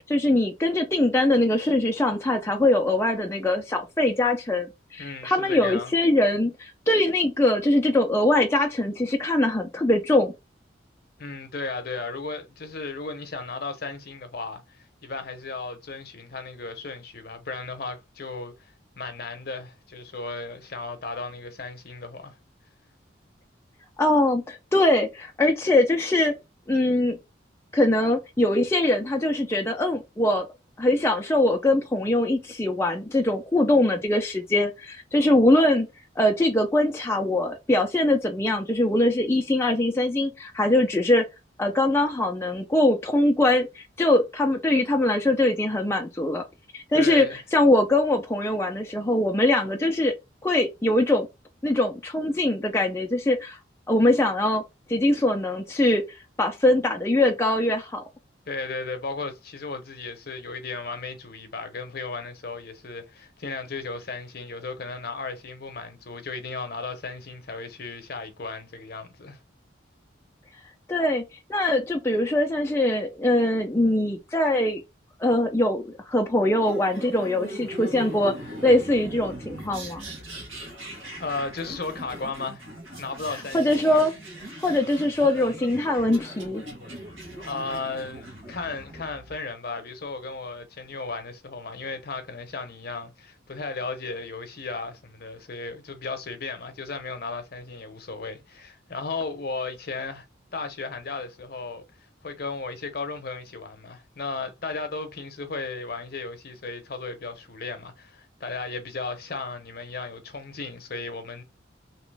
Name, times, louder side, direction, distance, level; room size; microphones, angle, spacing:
voice 1, 0.0-10.3 24.0-26.4 26.7-27.2 27.7-30.5 30.8-35.9 36.2-41.3 41.6-46.4 46.7-47.3 47.5-50.1 50.4-51.3 51.6-53.6 53.9-54.6 54.9-58.0 70.9-71.2 71.5-74.8 75.2-78.3 78.6-80.0 83.5-84.1 84.4-86.6, left 1 dB, 15° left, 0.4 m, -22 dB
voice 2, 5.0-5.9 11.2-18.5 19.0-22.4 46.9-47.4 58.5-69.4 81.2-82.6 83.0-84.0 87.4-100.3 100.5-101.8 102.2-111.4, left 3 dB, 50° left, 0.8 m, -35 dB
sound 1, 76.6-89.3, right 1 dB, 85° right, 1.6 m, -40 dB
3.1 x 2.9 x 3.3 m
head